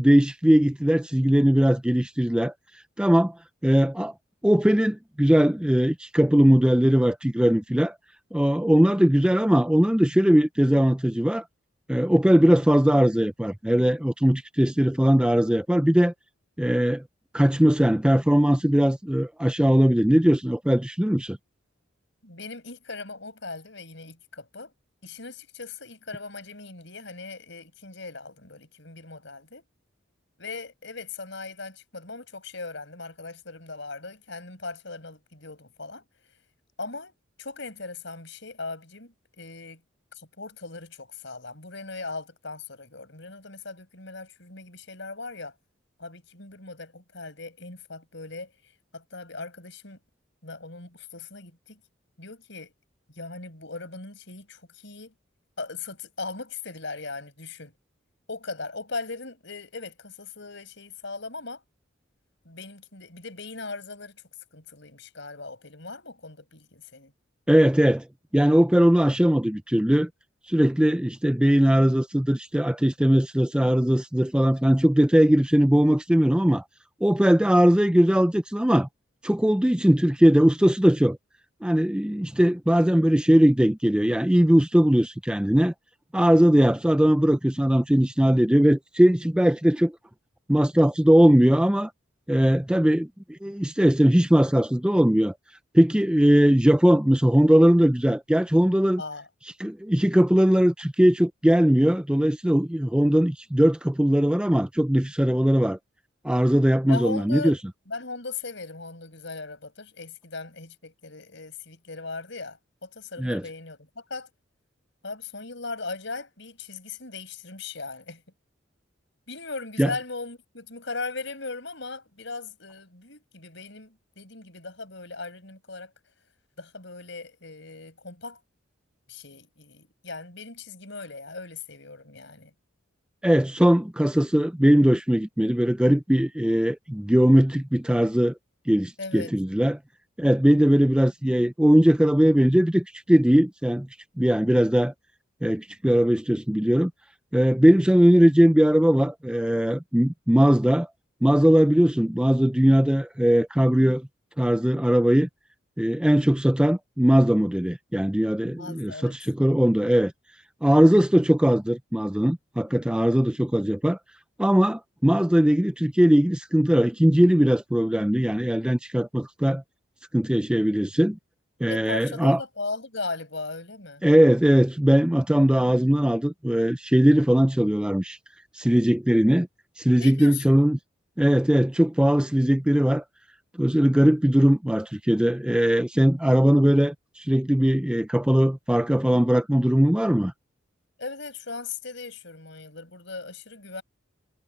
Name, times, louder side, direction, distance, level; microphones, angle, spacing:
voice 1, 0.0-2.5 3.0-3.4 3.6-4.1 4.4-8.0 8.3-11.4 11.9-16.1 16.6-17.0 17.3-21.4 67.5-68.1 68.3-70.1 70.5-76.6 77.0-78.9 79.2-81.2 81.6-85.7 86.1-89.9 90.5-91.9 92.3-95.4 95.7-99.0 99.6-105.8 106.2-107.5 113.2-113.4 119.8-119.9 133.2-138.3 138.7-139.8 140.2-143.9 144.2-144.9 145.4-146.9 147.3-150.9 151.2-154.1 154.4-155.3 155.8-160.1 160.6-164.0 164.4-169.6 170.1-171.2 171.6-172.4 174.0-178.2 178.5-179.5 179.8-180.8 181.2-183.0 183.6-190.3, equal, 5° right, 0.4 m, -20 dB
voice 2, 22.2-24.7 25.0-29.6 30.4-36.0 36.8-37.1 37.4-39.8 40.1-45.5 46.0-48.5 48.9-50.0 50.4-51.8 52.2-52.7 53.1-55.1 55.6-57.7 58.3-61.6 62.4-64.2 64.5-67.1 99.0-99.3 106.9-107.6 107.9-114.3 115.0-118.2 119.3-125.9 126.6-128.4 129.1-132.5 139.0-139.3 158.5-159.2 171.7-174.0 180.0-180.4 191.0-193.8, left 3 dB, 65° left, 5.7 m, -38 dB
head